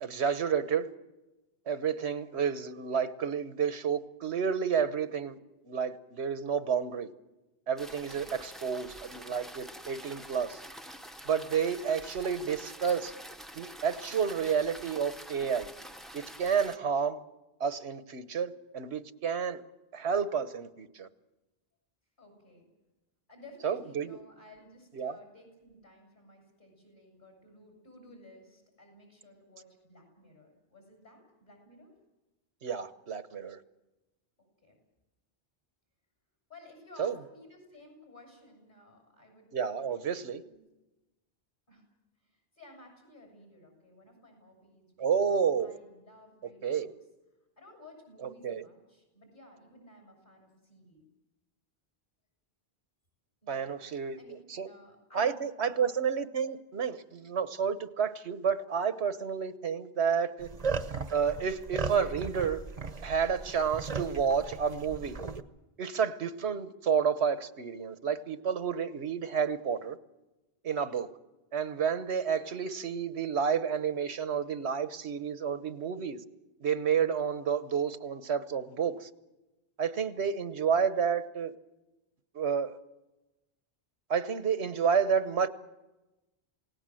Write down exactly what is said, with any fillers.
exaggerated. Everything is like cle- they show clearly everything, like there is no boundary. Everything is exposed, like it's eighteen plus. But they actually discuss the actual reality of A I, which can harm us in future and which can help us in future. Okay. Uh, So definitely, you do you? know, I'll just Yeah. uh, take some time from my scheduling or to-do to-do list. I'll make sure to watch Black Mirror. Was it that? Black Mirror? Yeah, Black Mirror. Okay. Well, if you ask So me the same question, uh, I would yeah, obviously. say, see, I'm actually a reader, okay? One of my hobbies, reading. Oh, I love reading okay, books. I don't watch movies okay. much, but yeah, even I'm a fan of series. Fan Yeah, of series. I mean, So uh, I I think I uh, personally think no, no. Sorry to cut you, but I personally think that uh, if if a reader had a chance to watch a movie, it's a different sort of a experience. Like people who re- read Harry Potter in a book, and when they actually see the live animation or the live series or the movies they made on the, those concepts of books, I think they enjoy that. Uh, uh, I think they enjoy that much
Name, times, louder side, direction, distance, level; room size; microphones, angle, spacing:
voice 1, 0.0-0.9 1.7-5.4 5.7-7.1 7.7-10.6 11.2-13.1 13.5-15.7 16.1-17.2 17.6-19.6 19.9-21.1 23.6-24.2 24.9-25.1 32.6-33.6 37.0-37.1 39.5-40.4 45.0-45.8 46.6-46.9 48.2-48.6 53.5-54.2 54.5-54.7 55.1-60.5 61.1-62.7 63.0-65.2 65.8-70.0 70.6-71.1 71.5-76.2 76.6-79.1 79.8-81.5 82.3-82.8 84.1-85.5, right 7 dB, 80° right, 1.3 m, -30 dB
sound 1, 7.8-16.8, equal, ahead, 0.8 m, -47 dB
voice 2, 22.2-22.7 23.3-31.9 34.4-34.8 36.5-40.6 41.7-41.8 42.2-45.3 45.6-46.9 47.6-51.0 53.4-55.9, left 1 dB, 50° left, 7.7 m, -55 dB
sound 2, 60.4-65.4, right 5 dB, 35° right, 0.9 m, -37 dB
28.5 x 18.0 x 7.6 m
omnidirectional pair, 1.1 m